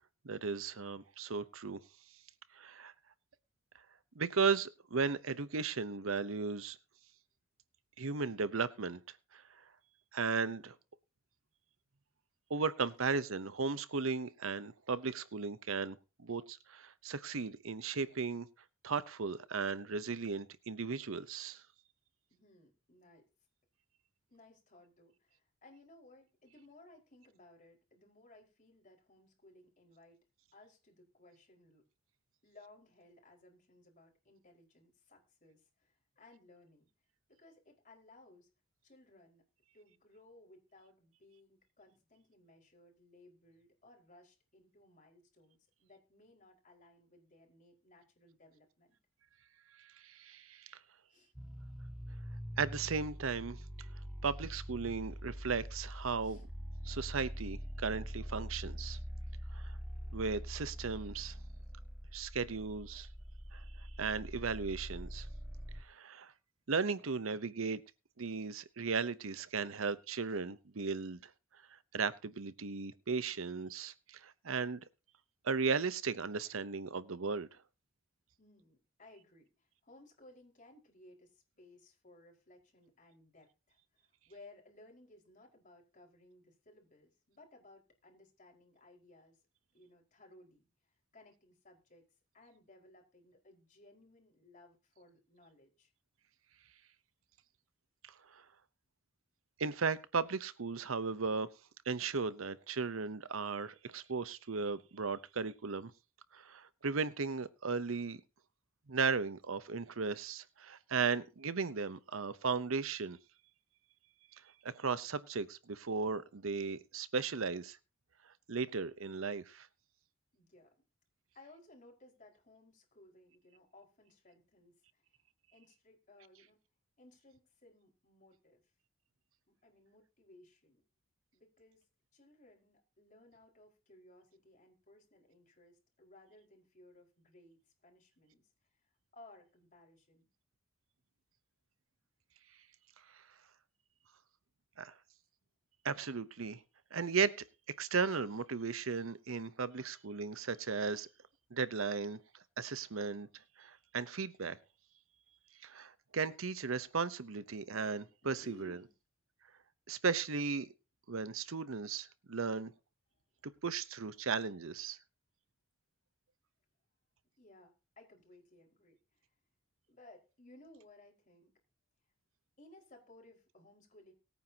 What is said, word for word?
That is um, so true. Because when education values human development and over comparison, homeschooling and public schooling can both succeed in shaping thoughtful and resilient individuals. Hmm, nice. Nice thought, though. And you know what? The more I think about it, the more I feel that homeschooling invite us to the question long held assumptions about intelligence, success, and learning because it allows children to grow without being constantly measured, labeled, or rushed into milestones that may not align with their na- natural development. At the same time, public schooling reflects how society currently functions, with systems, schedules, and evaluations. Learning to navigate these realities can help children build adaptability, patience, and a realistic understanding of the world. Hmm, I agree. Homeschooling can create a space for reflection and depth, where learning is not about covering the syllabus, but about understanding ideas, you know, thoroughly, connecting subjects, and developing a genuine love for knowledge. In fact, public schools, however, ensure that children are exposed to a broad curriculum, preventing early narrowing of interests and giving them a foundation across subjects before they specialize later in life. Yeah. I also noticed that homeschooling, you know, often strengthens instri- uh, you know, intrinsic motive I mean, motivation, because children learn out of curiosity and personal interest rather than fear of grades, punishments, or comparison. A- Absolutely. And yet, external motivation in public schooling, such as deadline, assessment, and feedback, can teach responsibility and perseverance, especially when students learn to push through challenges. Yeah, I completely agree. But you know what I think? In a supportive homeschooling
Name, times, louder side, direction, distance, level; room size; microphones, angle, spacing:
voice 1, 0.2-1.8 2.6-2.9 4.2-6.8 8.0-9.0 9.3-9.4 10.1-10.8 12.5-18.5 18.8-21.6 49.8-50.8 52.6-53.9 54.2-56.4 56.8-59.0 59.5-59.7 60.1-61.4 62.1-63.1 63.5-63.6 64.0-65.3 65.8-66.3 66.7-67.8 68.2-71.2 71.9-74.8 75.4-77.5 98.0-98.4 99.6-101.5 101.9-105.9 106.3-108.2 108.9-113.2 114.6-117.8 118.5-119.7 144.8-144.9 145.8-146.6 146.9-147.3 147.8-151.1 151.5-152.2 152.6-153.3 153.6-154.6 155.6-158.8 159.9-160.7 161.1-162.7 163.4-165.0, right 5 dB, 75° right, 0.8 m, -36 dB
voice 2, 22.3-23.3 24.3-30.2 30.5-31.8 32.4-36.9 37.3-38.5 38.8-39.4 39.7-48.9 51.1-51.3 56.2-56.4 78.4-89.4 89.7-92.0 92.3-95.9 120.3-120.7 121.3-125.2 125.5-126.6 127.0-128.6 129.5-130.8 131.3-138.4 138.7-140.3 158.2-158.9 163.1-163.5 167.4-169.3 169.9-171.5 172.6-174.1, left 2 dB, 40° left, 5.0 m, -61 dB
sound 1, 51.3-65.8, equal, 5° right, 0.7 m, -44 dB
23.5 x 9.3 x 2.9 m
head